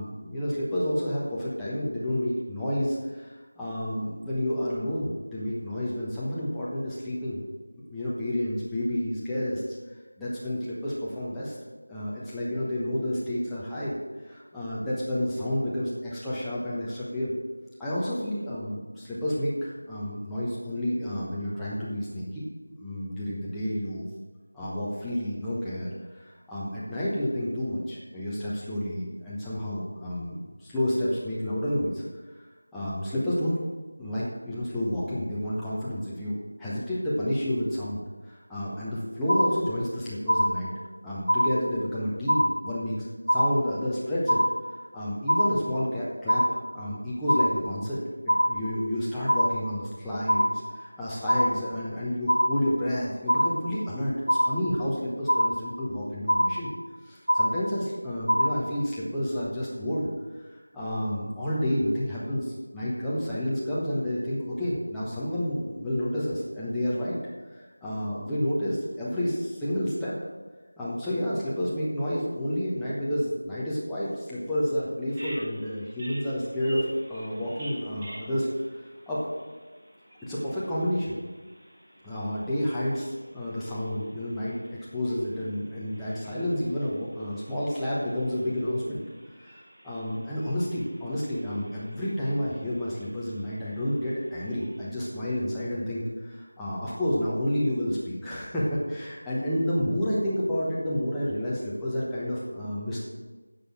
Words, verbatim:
You know, slippers also have perfect timing. They don't make noise um, when you are alone. They make noise when someone important is sleeping. You know, parents, babies, guests. That's when slippers perform best. Uh, it's like, you know, they know the stakes are high. Uh, that's when the sound becomes extra sharp and extra clear. I also feel um, slippers make um, noise only uh, when you're trying to be sneaky. Mm, during the day, you uh, walk freely, no care. Um, at night, you think too much. You step slowly, and somehow um, slow steps make louder noise. Um, slippers don't like, you know, slow walking. They want confidence. If you hesitate, they punish you with sound. Um, and the floor also joins the slippers at night. Um, together, they become a team. One makes sound, the other spreads it. Um, even a small ca- clap um, echoes like a concert. It, you you start walking on the slides, uh, sides, and and you hold your breath. You become fully alert. It's funny how slippers turn a simple walk into a mission. Sometimes I, s- uh, you know, I feel slippers are just bored. Um, all day, nothing happens. Night comes, silence comes, and they think, okay, now someone will notice us, and they are right. Uh, we notice every single step. Um, so yeah, slippers make noise only at night because night is quiet. Slippers are playful, and uh, humans are scared of uh, walking uh, others up. It's a perfect combination. Uh, day hides uh, the sound, you know, night exposes it, and, and that silence, even a, wo- a small slap becomes a big announcement. Um, and honesty, honestly, um, every time I hear my slippers at night, I don't get angry. I just smile inside and think, uh, of course, now only you will speak. and and the more I think about it, the more I realize slippers are kind of uh, mis-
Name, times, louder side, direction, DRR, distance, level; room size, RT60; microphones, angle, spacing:
voice 1, 0.0-3.3 3.6-7.4 7.9-9.6 10.2-11.6 11.9-13.9 14.2-17.3 17.8-22.4 22.8-24.1 24.5-32.0 32.7-33.6 34.0-40.7 41.0-44.4 44.9-48.0 48.2-54.1 54.4-56.7 57.0-60.1 60.5-67.2 67.5-70.2 70.8-78.5 78.7-79.2 80.2-81.2 82.0-89.0 89.4-103.0, equal, 5° left, -11 dB, 1.1 m, -30 dB
sound 1, 39.3-40.0 40.3-41.0 41.3-42.0 42.3-43.0 43.3-44.0 44.3-45.0 45.3-46.0 46.3-47.0 47.3-48.0 48.3-49.0 49.3-50.0 50.3-51.0 51.3-52.0 52.3-53.0 53.3-54.0 54.3-55.0 55.3-56.0 56.3-57.0 57.3-58.0 58.3-59.0, equal, 85° left, 0.5 m, -25 dB
Bird vocalization bird call bird song, 75.1-94.9, equal, 25° right, 3.9 m, -50 dB
10.0 x 7.0 x 5.9 m, 1.3 s
figure-of-eight pair, 170°, 0 cm